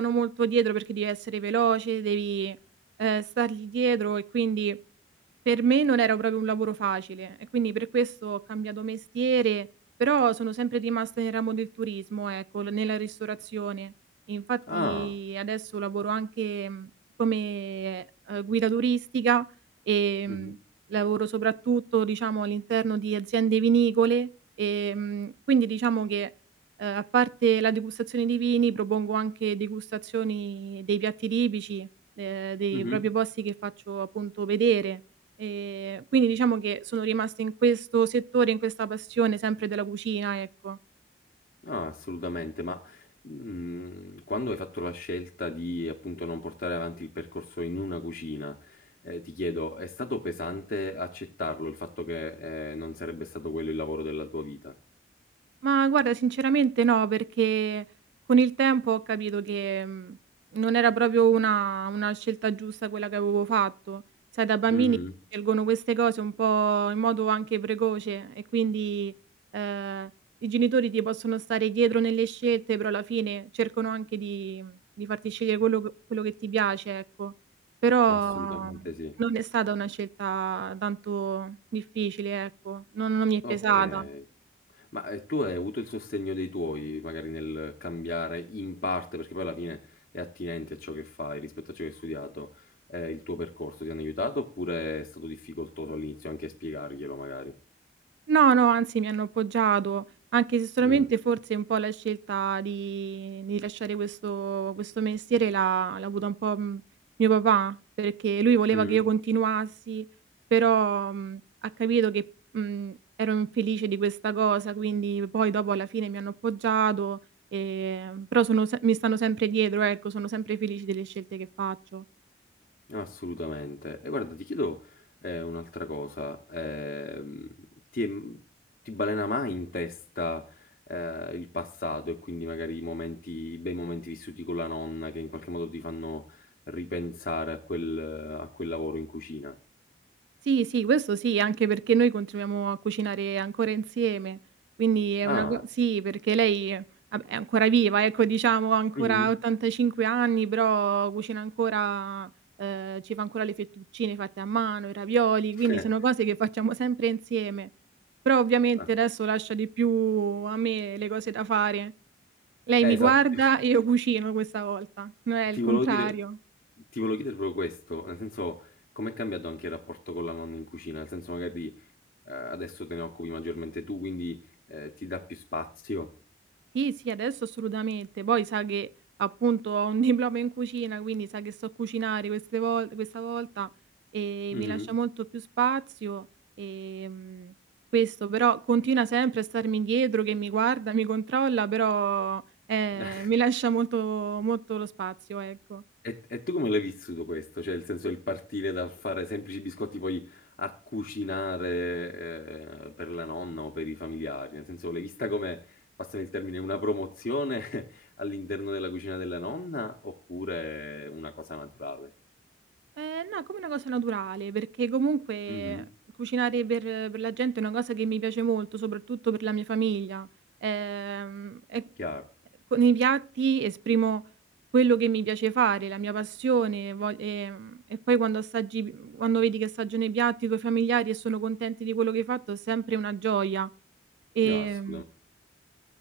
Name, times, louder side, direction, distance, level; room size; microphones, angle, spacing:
voice 1, 0.0-2.6 3.0-4.8 5.5-9.7 10.0-13.9 14.3-16.9 17.2-19.5 19.9-20.6 20.9-24.3 24.6-26.3 26.8-31.9 32.2-35.0 35.4-40.8 55.6-57.9 58.3-60.2 60.5-64.0 64.4-65.0 65.3-69.1 69.5-70.1 70.4-77.3 77.8-78.9 79.2-84.1 98.3-100.1 100.3-106.8 107.2-110.1 110.5-117.2 117.5-122.0 140.5-144.4 144.8-146.8 147.1-152.3 152.6-157.7 158.3-161.9 162.7-166.4 176.7-178.9 179.2-183.7 184.1-186.3 186.6-187.5 187.9-192.4 192.7-195.8 213.0-215.8 216.2-220.3 220.6-221.8 222.7-224.2 224.7-233.7 234.4-235.0, right 7 dB, 80° right, 0.3 m, -26 dB
voice 2, 14.7-15.2 20.3-20.5 32.7-33.0 41.6-54.7 64.7-65.1 78.1-79.1 83.4-84.2 84.7-92.6 92.9-97.5 100.8-101.1 108.7-109.0 122.9-127.5 127.9-128.4 128.8-139.5 145.2-145.6 149.0-149.3 155.6-155.9 158.8-158.9 162.8-163.5 165.5-166.2 166.9-171.7 172.3-174.4 174.7-176.1 184.5-184.9 193.0-193.3 196.0-212.1 215.5-215.9 222.0-222.2 234.4-235.0, left 2 dB, 55° left, 0.7 m, -34 dB
15.5 x 7.7 x 2.4 m
head